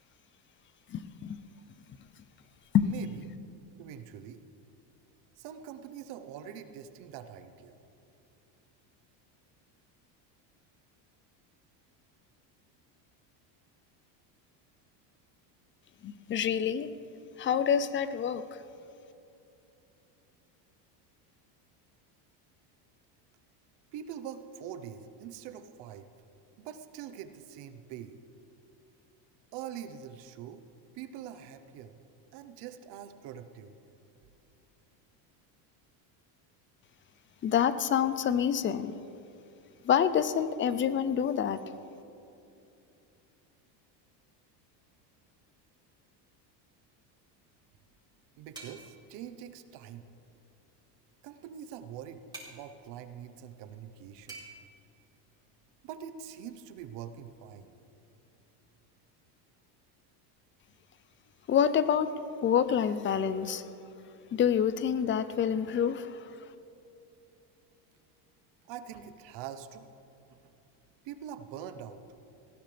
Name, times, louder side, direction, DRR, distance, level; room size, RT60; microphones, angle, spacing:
voice 1, 0.9-1.4 2.7-2.9 16.0-16.9 17.4-18.4 37.4-39.0 39.8-41.6 61.5-63.6 64.3-66.3, left 8 dB, 25° left, 14 dB, 0.5 m, -27 dB
voice 2, 2.8-3.2 3.8-4.4 5.4-7.7 23.9-26.1 26.6-28.2 29.5-30.6 30.9-32.0 32.3-33.7 48.4-50.1 51.2-52.2 52.5-54.4 55.8-57.7 68.7-69.9 70.3-70.5 71.0-72.0, right 9 dB, 60° right, 10 dB, 1.1 m, -44 dB
sound 1, 48.5-49.0 52.3-52.6 54.3-54.6, right 3 dB, 10° right, 3.9 m, -45 dB
19.0 x 15.5 x 3.4 m, 2.8 s
supercardioid pair, 120°, 49 cm